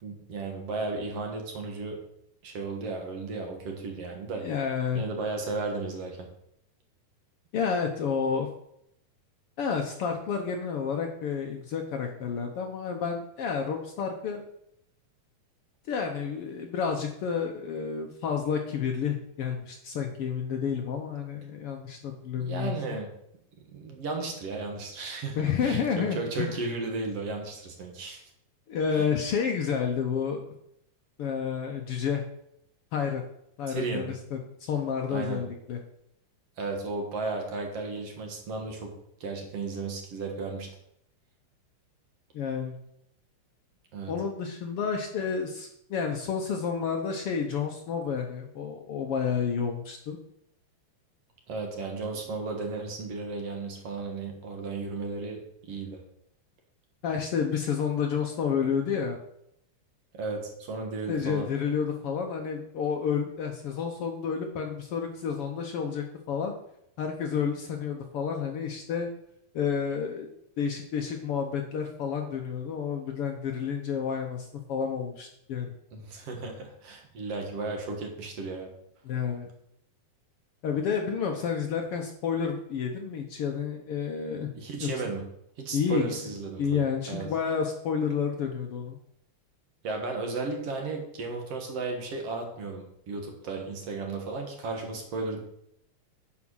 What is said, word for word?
Yani bayağı bir ihanet sonucu şey oldu ya, öldü ya, o kötüydü yani de. Yine de bayağı severdim izlerken. Ya evet o ya Stark'lar genel olarak e, güzel karakterlerdi ama ben ya Robb Stark'ı yani birazcık da e, fazla kibirli gelmişti sanki, evinde değilim ama hani yanlış da hatırlamıyorsam. Yani yanlıştır ya, yanlıştır. Çok çok çok kibirli değildi o, yanlıştır sanki. E, şey güzeldi bu e, cüce Tyrion. Tyrion Tyrion. Lannister sonlarda Aynen. özellikle. Evet, o bayağı karakter gelişimi açısından da çok gerçekten izlemesi zevk vermişti. Yani Evet. onun dışında işte s- yani son sezonlarda şey Jon Snow, yani o, o bayağı iyi olmuştu. Evet, yani Jon Snow'la Daenerys'in bir araya gelmesi falan, hani oradan yürümeleri iyiydi. Ha işte bir sezonda Jon Snow ölüyordu ya. Evet, sonra dirildi İşte falan. diriliyordu falan, hani o öl yani sezon sonunda ölüp hani bir sonraki sezonda şey olacaktı falan. Herkes öldü sanıyordu falan, hani işte e, değişik değişik muhabbetler falan dönüyordu. O birden dirilince vay anasını falan olmuştuk yani. İlla ki bayağı şok etmiştir ya. Yani ya bir de bilmiyorum, sen izlerken spoiler yedin mi hiç yani, e, Hiç yoksa yemedim. Hiç iyi spoilersız izledim iyi full. yani, çünkü Evet. bayağı spoilerları dönüyordu onun. Ya ben özellikle hani Game of Thrones'a dair bir şey aratmıyorum YouTube'da, Instagram'da falan, ki karşıma spoiler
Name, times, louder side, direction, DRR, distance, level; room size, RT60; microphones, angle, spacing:
voice 1, 0.0-2.0 2.4-4.5 4.9-6.3 22.4-23.1 23.7-28.2 28.9-29.1 33.7-34.1 35.1-35.5 36.6-38.9 39.2-40.7 43.9-44.1 51.5-56.0 60.1-61.5 75.9-78.7 84.6-85.2 85.6-87.3 89.8-95.4, right 3 dB, 55° right, 2 dB, 2.2 m, -34 dB
voice 2, 4.4-5.0 7.5-8.5 9.6-14.4 15.9-22.7 25.4-26.6 28.7-30.4 31.2-32.2 32.9-33.2 33.6-35.8 42.3-42.7 44.1-50.2 57.0-59.2 61.1-66.5 67.0-69.1 69.5-70.3 70.6-75.7 79.0-79.5 80.6-84.5 84.8-84.9 85.7-86.1 86.6-89.0, left 6 dB, 70° left, 3 dB, 1.4 m, -30 dB
9.6 x 5.2 x 6.2 m, 0.75 s
omnidirectional pair, 3.6 m